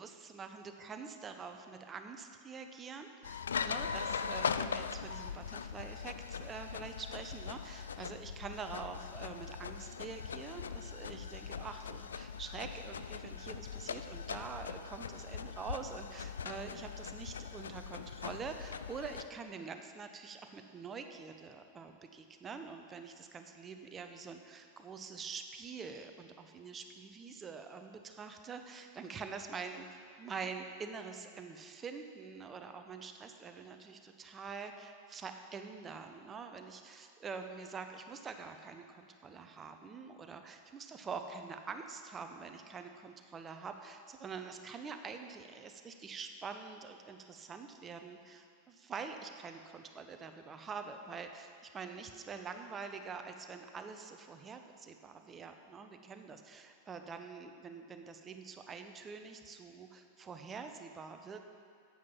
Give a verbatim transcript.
zu machen, du kannst darauf mit Angst reagieren, ne? Das, äh, wenn wir jetzt von diesem Butterfly-Effekt äh, vielleicht sprechen, ne? Also ich kann darauf äh, mit Angst reagieren, dass ich denke, ach du Schreck, irgendwie, wenn hier was passiert und da äh, kommt das Ende raus und äh, ich habe das nicht unter Kontrolle. Oder ich kann dem Ganzen natürlich auch mit Neugierde äh, begegnen, und wenn ich das ganze Leben eher wie so ein großes Spiel und auch wie eine Spielwiese äh, betrachte, dann kann das mein mein inneres Empfinden oder auch mein Stresslevel natürlich total verändern, ne? Wenn ich äh, mir sage, ich muss da gar keine Kontrolle haben oder ich muss davor auch keine Angst haben, wenn ich keine Kontrolle habe, sondern das kann ja eigentlich erst richtig spannend und interessant werden, weil ich keine Kontrolle darüber habe. Weil ich meine, nichts wäre langweiliger, als wenn alles so vorhersehbar wäre. Ne? Wir kennen das. Äh, dann, wenn, wenn das Leben zu eintönig, zu vorhersehbar wird,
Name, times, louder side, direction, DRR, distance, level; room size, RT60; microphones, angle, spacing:
voice 1, 0.0-29.9 30.2-61.5, right 5 dB, 20° right, 6 dB, 0.8 m, -46 dB
sound 1, 3.2-19.3, left 6 dB, 70° left, 0.3 m, -41 dB
9.6 x 8.8 x 5.9 m, 2.3 s
figure-of-eight pair, 90°, 0 cm